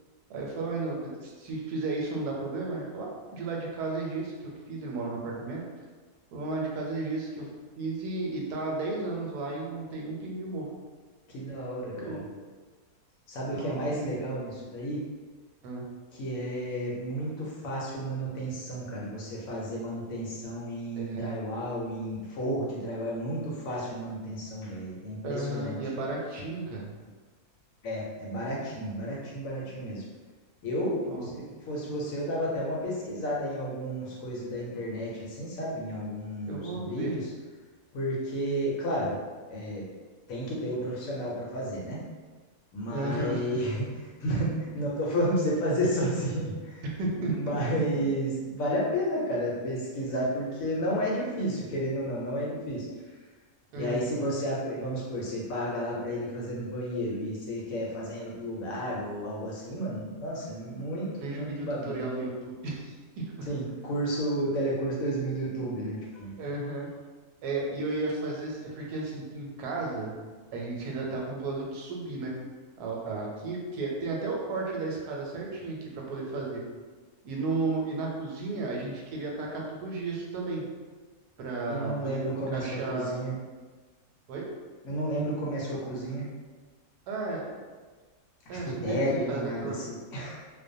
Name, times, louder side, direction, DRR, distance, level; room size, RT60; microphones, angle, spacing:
voice 1, 0.3-5.6 6.3-7.5 7.8-10.7 11.9-12.2 13.5-14.0 15.6-15.8 21.0-21.4 25.2-26.9 30.9-31.3 36.5-37.1 42.9-43.6 46.8-47.4 53.7-54.0 61.2-63.5 66.4-66.9 67.4-70.1 70.5-72.3 72.8-76.6 77.2-80.6 81.4-83.1 84.3-84.5 87.1-87.5 88.5-89.0 89.3-89.9, right 3 dB, 85° right, -2 dB, 1.1 m, -34 dB
voice 2, 11.3-12.2 13.3-15.0 16.1-25.8 27.8-30.0 30.6-37.2 37.9-39.2 39.5-39.9 40.3-42.0 42.7-46.8 47.1-52.9 53.8-62.0 63.5-66.4 81.7-83.4 84.8-86.3 88.5-90.4, equal, 70° left, -4 dB, 0.9 m, -32 dB
2.5 x 2.1 x 2.6 m, 1.4 s
omnidirectional pair, 1.6 m